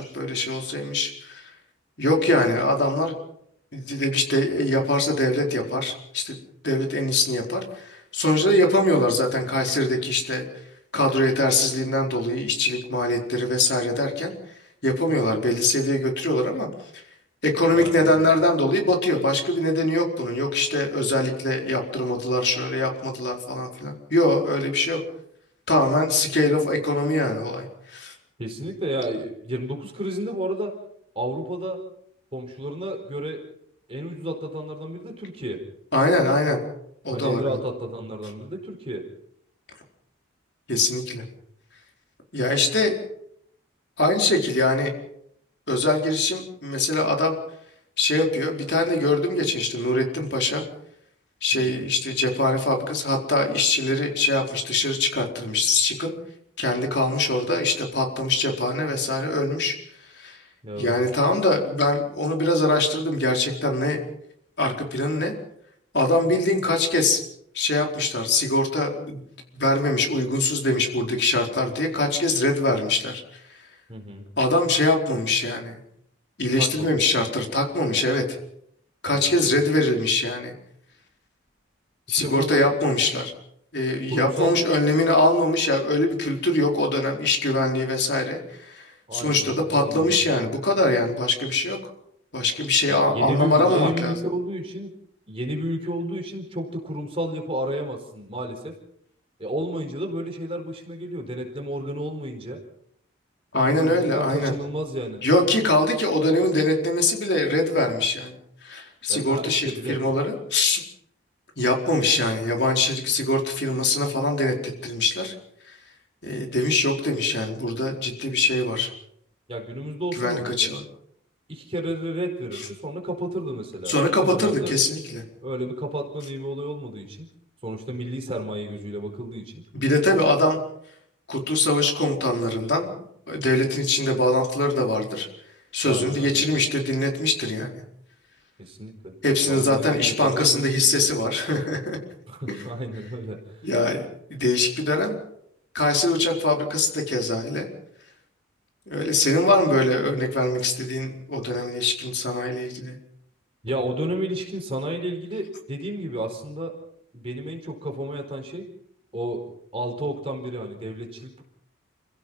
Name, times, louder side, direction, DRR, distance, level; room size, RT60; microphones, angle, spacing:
voice 1, 0.0-1.5 2.0-3.2 3.7-6.4 6.6-10.4 10.9-14.3 14.8-16.7 16.9-17.0 17.4-25.0 25.7-28.1 35.9-36.6 37.0-37.6 40.7-41.2 42.3-42.9 44.0-44.9 45.7-47.4 48.0-50.6 51.4-56.1 56.6-59.7 60.1-60.4 60.8-64.0 64.6-65.3 65.9-67.2 67.5-69.2 69.5-73.2 74.4-75.8 76.4-78.2 79.0-80.5 82.1-83.3 83.7-91.8 92.3-94.1 103.5-104.5 105.2-108.4 108.6-110.8 111.6-115.3 116.2-118.9 120.2-120.8 122.5-122.6 123.9-125.2 129.7-130.6 131.3-133.0 133.3-135.3 135.7-137.8 139.2-142.0 142.5-142.6 143.6-145.2 145.7-147.7 148.9-153.0, left 2 dB, 60° left, 2 dB, 4.6 m, -23 dB
voice 2, 17.7-18.3 28.4-30.7 31.1-31.8 32.3-33.4 33.9-35.6 37.1-39.0 51.5-51.8 60.6-60.9 73.9-74.3 76.6-77.1 79.1-79.5 82.1-82.7 84.1-84.6 89.1-90.2 92.9-94.9 95.3-98.7 99.4-102.6 103.5-105.2 109.1-110.0 119.5-120.7 121.5-123.9 124.2-124.7 125.4-127.3 127.6-129.6 135.8-136.4 138.6-139.1 139.4-140.9 142.3-143.7 153.6-156.7 157.1-158.7 159.1-159.4 159.7-161.4, right 1 dB, 30° right, 3 dB, 4.5 m, -31 dB
29.0 x 16.5 x 5.7 m, 0.70 s
head